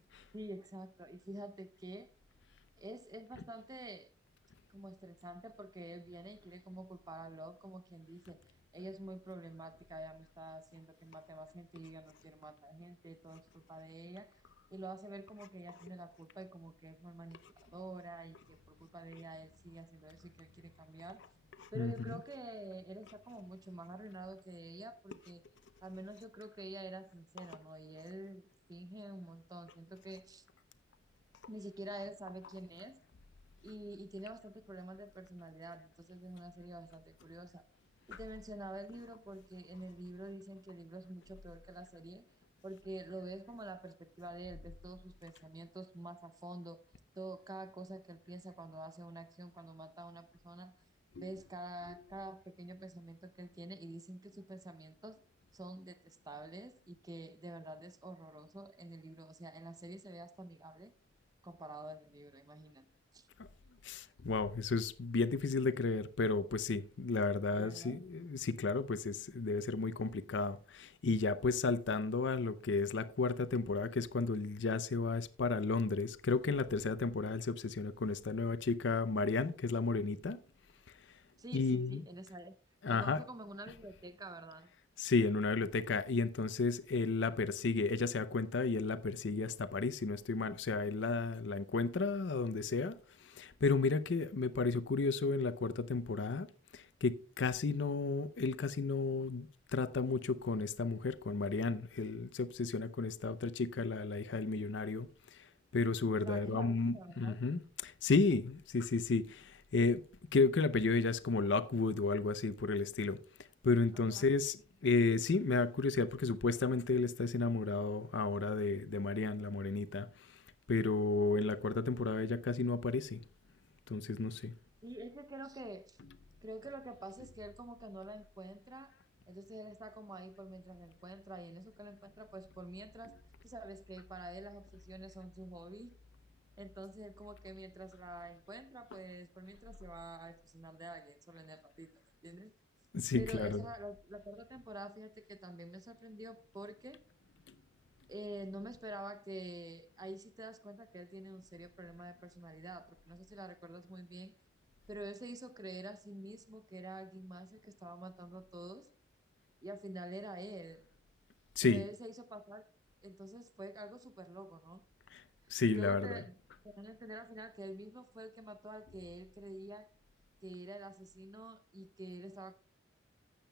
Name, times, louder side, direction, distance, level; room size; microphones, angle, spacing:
voice 1, 0.3-2.1 2.8-4.1 4.7-8.4 8.7-14.4 14.7-21.2 21.7-25.4 25.8-30.4 31.5-33.0 33.6-37.6 38.1-42.3 42.6-46.8 47.2-50.7 51.2-55.2 55.5-60.9 61.4-62.9 63.1-63.3 67.5-68.0 81.4-82.6 82.9-84.7 106.2-107.3 113.9-114.3 124.8-126.0 126.4-128.9 129.3-133.1 133.4-136.0 136.6-141.9 142.2-142.5 143.2-147.0 148.1-154.4 154.9-158.9 159.6-160.8 161.6-162.6 163.0-164.8 165.4-166.4 166.6-169.9 170.4-172.5, right 1 dB, 20° right, 0.6 m, -48 dB
voice 2, 21.6-22.2 27.4-27.5 38.1-38.2 51.2-51.4 63.8-80.4 81.5-82.0 82.8-83.2 83.7-83.8 85.0-96.5 96.7-105.5 105.7-110.0 110.3-113.2 113.6-120.1 120.7-123.2 123.9-124.5 126.0-126.2 133.0-133.1 142.9-143.6 161.6-161.9 165.1-165.2 165.5-166.2, left 3 dB, 70° left, 0.5 m, -33 dB
14.5 x 8.6 x 2.2 m
head